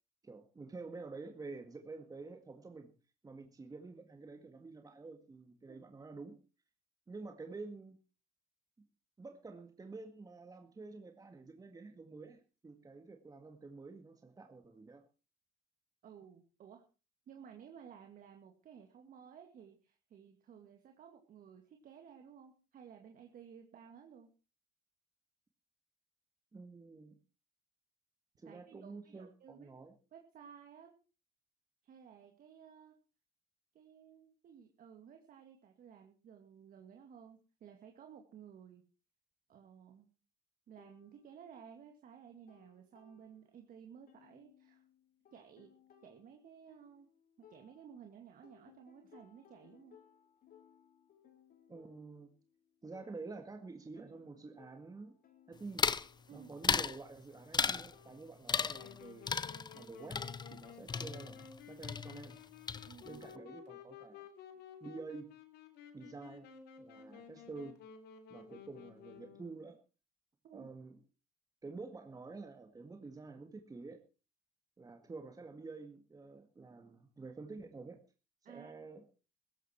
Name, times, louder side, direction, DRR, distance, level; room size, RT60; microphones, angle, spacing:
voice 1, 0.2-2.9 3.2-6.4 7.1-8.0 9.2-15.0 26.5-27.2 28.4-29.9 51.7-52.3 52.8-55.2 55.5-55.9 56.3-59.3 59.7-62.4 63.0-64.3 64.8-65.3 65.9-66.5 66.8-67.8 68.3-69.8 70.5-71.0 71.6-74.0 74.8-78.0 78.5-79.0, right 3 dB, 20° right, 6 dB, 1.9 m, -49 dB
voice 2, 16.0-16.8 17.3-24.3 28.5-29.7 30.1-30.9 31.8-33.0 33.7-38.8 39.5-40.1 40.7-44.8 45.3-45.7 46.0-47.1 47.5-50.0 56.3-56.5 62.9-63.2 70.4-70.7 78.4-78.8, right 8 dB, 55° right, 4 dB, 2.4 m, -56 dB
sound 1, 40.8-41.9 42.2-43.7 44.1-48.1 48.4-59.5, left 8 dB, 60° left, 4.2 m, -66 dB
sound 2, 55.8-56.1 56.6-57.0 57.5-57.9 58.5-59.0 59.3-61.6 61.8-62.4 62.7-63.2, left 5 dB, 25° left, 0.8 m, -35 dB
Wind instrument woodwind instrument, 58.7-69.7, left 7 dB, 85° left, 3.1 m, -54 dB
16.0 x 13.5 x 4.6 m, 0.34 s
cardioid pair, 110°, 17 cm